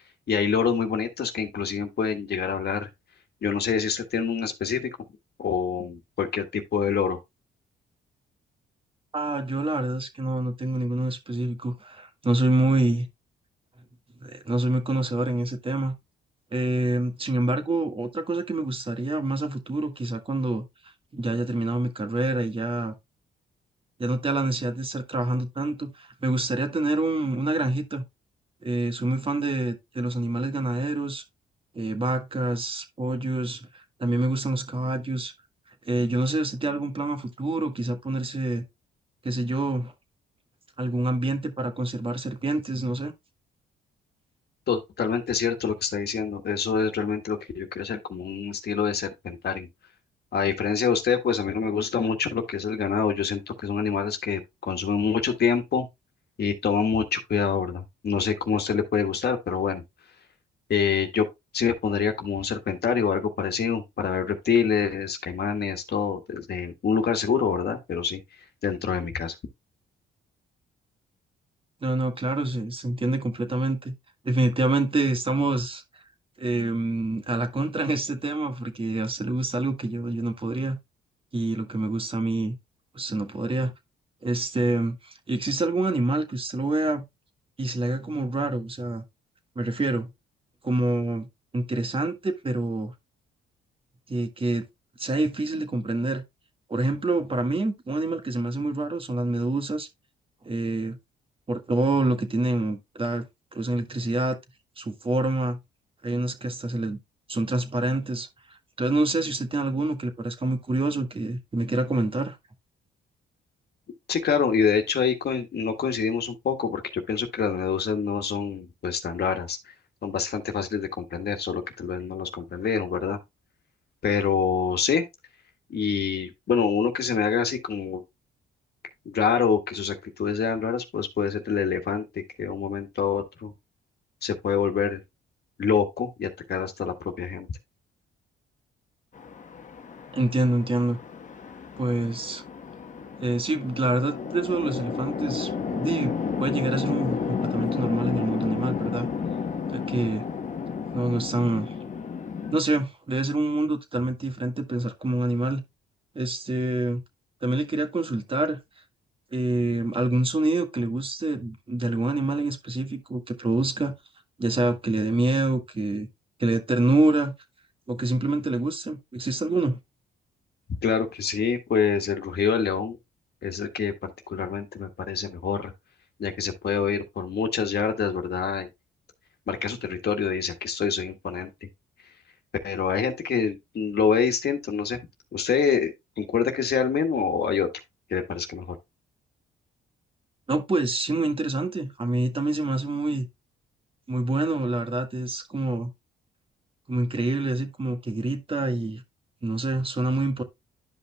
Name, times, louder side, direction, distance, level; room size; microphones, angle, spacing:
voice 1, 0.3-2.9 3.4-4.9 5.4-7.2 44.7-49.7 50.3-55.9 56.4-59.8 60.7-61.3 61.5-68.2 68.6-69.4 114.1-119.7 120.0-123.2 124.0-125.0 125.7-128.0 129.1-133.5 134.2-135.0 135.6-137.5 170.8-173.0 173.4-175.7 176.2-178.7 179.5-181.5 182.6-185.0 185.3-187.7 188.1-188.8, left 6 dB, 55° left, 1.6 m, -26 dB
voice 2, 9.1-13.1 14.2-15.9 16.5-20.7 21.1-23.0 24.0-28.0 28.6-31.2 31.8-35.3 35.9-38.6 39.2-39.9 40.8-43.1 71.8-73.9 74.2-75.8 76.4-80.8 81.3-82.6 83.0-83.7 84.2-87.0 87.6-89.0 89.6-90.1 90.6-91.3 91.5-92.9 94.1-94.6 95.0-96.2 96.7-99.9 100.5-101.0 101.5-103.2 103.5-104.4 104.8-105.6 106.0-107.0 107.3-112.4 140.1-141.0 141.8-142.4 143.2-146.1 146.4-149.1 149.7-150.2 150.9-151.7 152.5-155.6 156.2-157.0 157.4-158.6 159.3-163.9 164.4-166.1 166.4-167.3 167.9-169.8 190.5-193.3 194.1-195.9 196.9-199.0 199.4-200.4, right 2 dB, 25° right, 1.7 m, -26 dB
Chatter / Traffic noise roadway noise / Train, 139.2-152.6, left 6 dB, 40° left, 1.1 m, -32 dB
12.0 x 5.3 x 2.2 m
cardioid pair, 90°, 20 cm